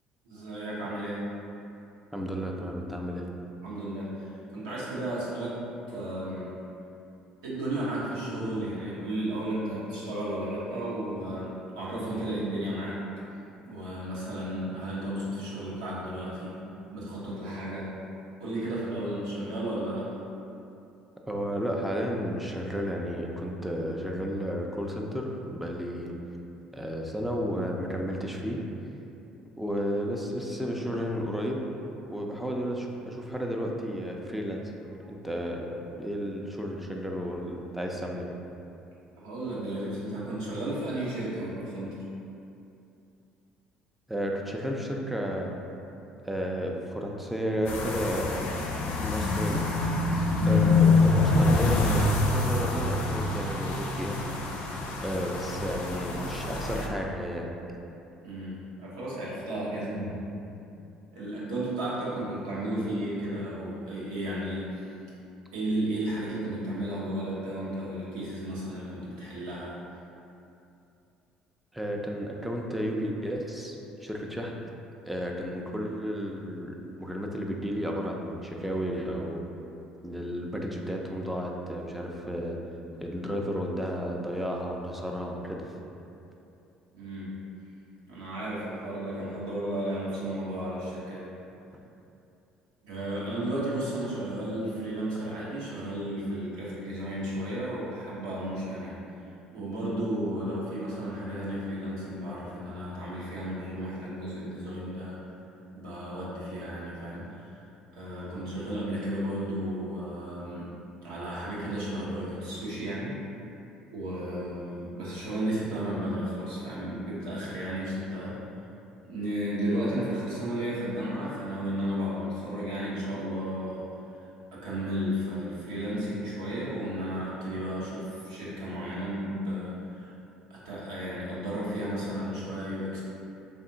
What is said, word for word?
ازيك عامل ايه؟ الحمد لله تمام. انت عامل ايه؟ الحمد لله. كنت عايز كده اسألك، آم، ايه الدنيا معاك في الشغل؟ يعني قول لي الأول انت بتشتغل ولا لأ، وعرفني كده ايه الدنيا معاك. ومثلا هل انت مبسوط في الشغل بتاعك دلوقتي؟ بتخطط لحاجة؟ قول لي كده في الأول، انت شغال ولا لأ؟ هو لا، حاليا مش شغال. يعني كنت شغال كول سنتر بقالي آه، سنة وما كملتش فيه. وبس بس سيب الشغل يعني من قريب، وبحاول دلوقتي اشوف اشوف حاجة دلوقتي فريلانسنج. انت ايه الشغل اللي شغاله واللي انت عايز تعمل ايه؟ هقول لك دلوقتي، بس انت كنت شغال في انهي شركة كول سنتر؟ آه، كنت شغال في شركة آه، فرنسية كده مصرية. آه، بشتغل كذا لغة أفضل موجود فيها. آه، بس يعني مش أحسن حاجة يعني. امم خلاص عرفتها كده. الاكونت بتاعك، طب كنتوا بتعملوا فيه ايه كده، او ايه إيه يعني؟ ايه ال- ايه الحاجات اللي كنت بتعملها جوه الاكونت، او الكيسز مثلا اللي كنت بتحلها؟ آه، كان أكونت يو بي اس شركة شحن. آه، كان كل المكالمات اللي بتجيلي عبارة عن شكاوي، أو إن الباكج بتاعتهم ضاعت، آه، مش عارف، آه، الدرايفر وداها ضيعها وكسرها وكده. امم انا عارف الحوار ده، كان حد برضه قال على نفس الموضوع على الشركات. آه، انا دلوقتي بص، انا شغال فريلانسر عادي، شغال في الجرافيك ديزاين شويه وحبه موشن يعني. وبرضو آه، في مثلا حاجه تانية فريلانسنج بعرف ان انا اتعامل فيها من غير ما احتاج جزء الديزاين ده، بودي فيها يعني، فاهم؟ آه كنت شغال قبل كده برضو آه على حاجه كده شبه بايركس سوشي يعني. و بس الشغلانه دي سبتها بعد ما تخلص، فاهم؟ جبت اخر يعني وسبتها. ن- دلوقتي انا في اخر سنه ليا في الجامعه، فناوي ان انا بعد ما اتخرج يعني ان شاء الله اكمل في الفريلانسنج شويه، وان انا ابتدي بقى اشوف شركه معينه ب... أت... يعني اتدرب فيها مثلا شويه يو اكس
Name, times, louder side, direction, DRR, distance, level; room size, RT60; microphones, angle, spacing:
voice 1, 0.2-1.2 3.6-5.6 5.9-6.5 7.4-13.0 13.6-16.6 16.9-17.9 18.4-20.1 39.2-42.0 50.4-50.7 58.2-60.2 60.7-60.8 61.1-64.9 65.5-69.7 86.9-87.3 88.1-91.3 92.8-99.0 99.5-105.2 105.7-107.6 107.9-110.7 111.0-113.1 113.9-118.3 119.0-123.8 124.2-124.3 124.6-130.1 130.5-133.0, right 1 dB, 85° right, -8 dB, 0.9 m, -33 dB
voice 2, 2.1-3.3 21.3-26.1 26.7-28.6 29.6-31.6 32.0-34.6 35.1-38.3 44.1-45.6 46.2-48.5 48.8-49.6 50.4-54.5 54.9-57.5 71.7-73.8 74.0-74.5 75.0-79.4 80.0-82.6 83.0-85.7, equal, 5° right, 0 dB, 0.5 m, -32 dB
sound 1, 47.7-56.9, left 3 dB, 60° left, 0.5 m, -26 dB
3.5 x 2.4 x 3.9 m, 2.7 s
hypercardioid pair, 60°, 3 cm